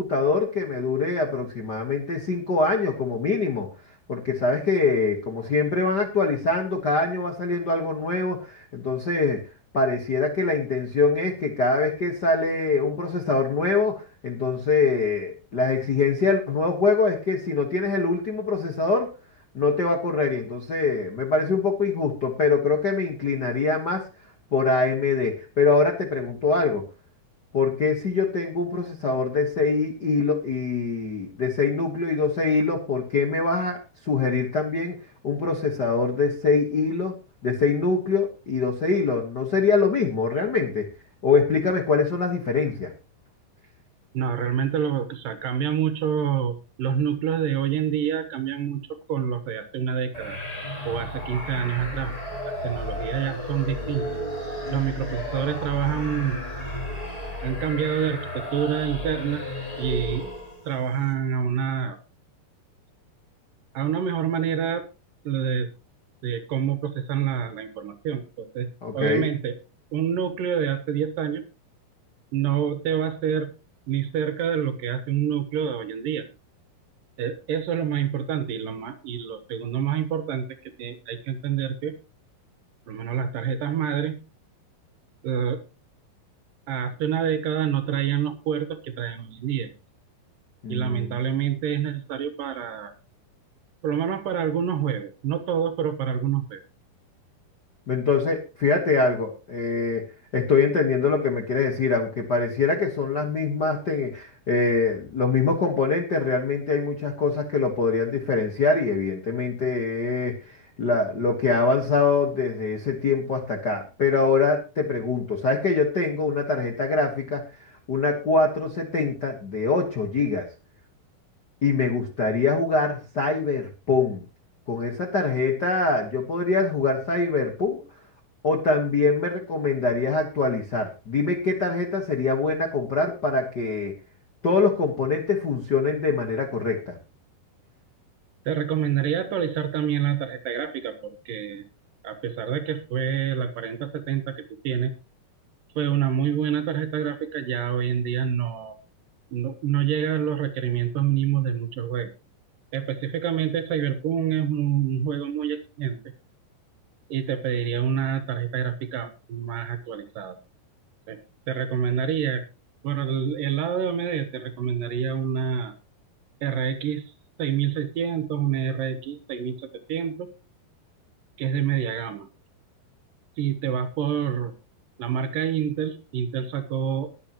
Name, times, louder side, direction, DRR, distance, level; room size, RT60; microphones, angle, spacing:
voice 1, 0.0-3.7 4.1-9.5 9.7-19.1 19.5-24.0 24.5-26.9 27.5-35.0 35.2-37.2 37.4-40.9 41.2-42.9 68.8-69.3 90.6-91.2 97.9-100.0 100.3-120.5 121.6-124.2 124.7-127.8 128.4-133.9 134.4-137.0, left 4 dB, 70° left, 3 dB, 0.9 m, -24 dB
voice 2, 44.1-50.4 50.9-52.1 52.4-54.1 54.7-56.4 57.4-59.4 59.8-60.2 60.7-62.0 63.7-64.9 65.2-65.7 66.2-68.7 68.9-69.6 69.9-71.4 72.3-73.5 73.9-76.3 77.2-81.9 82.9-84.2 85.2-85.6 86.7-89.7 90.7-92.9 93.8-96.6 138.5-141.6 142.0-144.9 145.8-148.7 149.3-152.1 152.7-156.0 157.1-160.4 161.1-161.2 161.5-162.4 162.8-165.7 166.4-167.1 167.4-170.3 171.4-172.3 173.4-174.5 175.0-177.1, right 9 dB, 65° right, 10 dB, 2.7 m, -27 dB
sound 1, 50.1-60.7, left 1 dB, 10° left, 3.1 m, -33 dB
22.0 x 8.4 x 3.0 m, 0.30 s
omnidirectional pair, 4.5 m